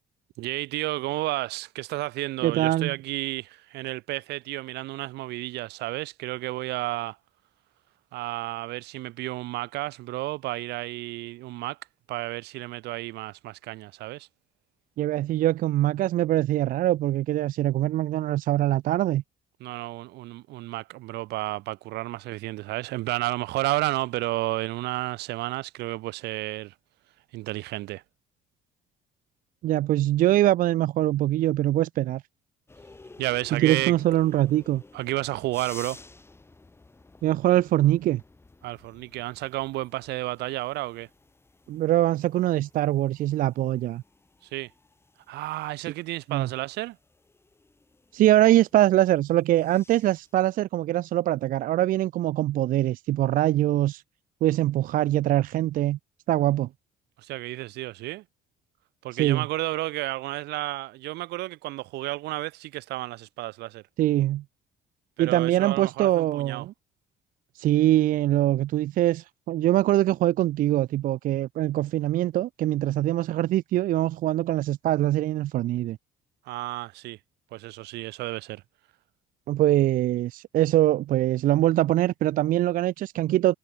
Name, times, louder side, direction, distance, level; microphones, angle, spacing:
voice 1, 0.4-7.2 8.1-11.8 12.1-14.3 19.6-26.7 27.3-28.0 33.2-33.9 34.9-36.0 38.6-41.1 44.5-44.7 45.3-47.0 57.2-58.2 59.0-63.8 65.2-66.7 76.4-77.2 77.5-78.6, right 18 dB, 85° right, 1.3 m, -32 dB
voice 2, 2.4-2.9 15.0-19.2 29.6-32.2 33.5-34.8 37.2-38.2 41.7-44.0 46.3-46.5 48.1-54.0 54.4-56.0 56.3-56.7 59.2-59.4 64.0-64.4 65.2-66.7 67.6-76.0 79.5-83.6, right 14 dB, 55° right, 0.4 m, -23 dB
sound 1, 32.7-50.5, left 3 dB, 15° left, 2.0 m, -53 dB
cardioid pair, 110°, 17 cm